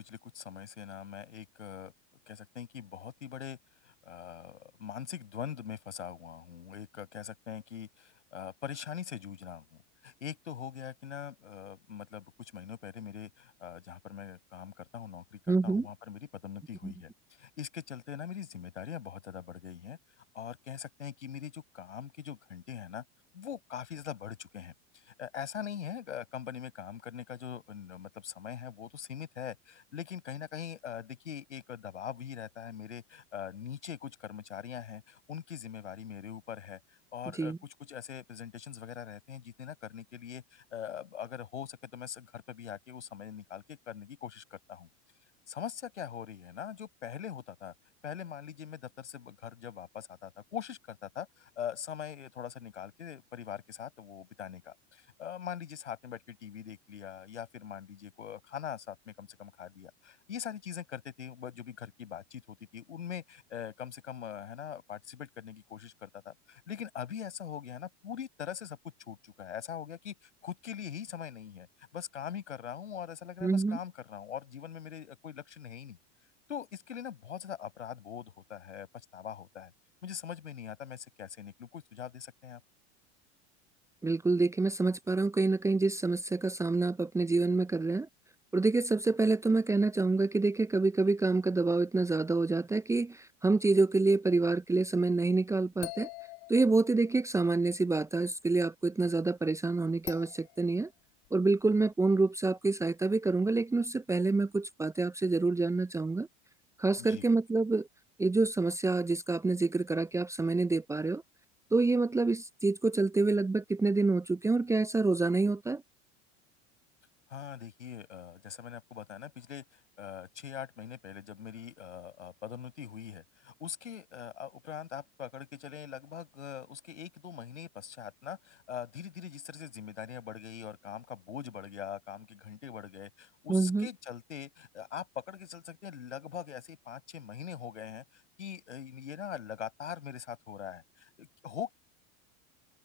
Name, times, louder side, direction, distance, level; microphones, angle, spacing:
voice 1, 0.0-1.9 2.3-3.6 3.8-23.0 23.3-36.8 37.1-44.9 45.5-47.7 48.0-68.8 69.1-71.7 71.9-76.0 76.5-79.7 80.0-82.6 107.0-107.3 117.3-141.7, left 9 dB, 85° left, 7.4 m, -42 dB
voice 2, 15.5-15.9 16.8-16.9 37.4-37.6 73.4-73.8 84.0-88.1 88.5-96.1 96.5-100.9 101.3-106.3 106.8-107.9 108.2-111.2 111.7-115.8 133.5-133.9, right 3 dB, 10° right, 0.5 m, -27 dB
sound 1, 95.8-97.2 100.1-100.6 101.3-101.4, left 40 dB or more, 60° left, 7.8 m, -44 dB
hypercardioid pair, 90°, 35 cm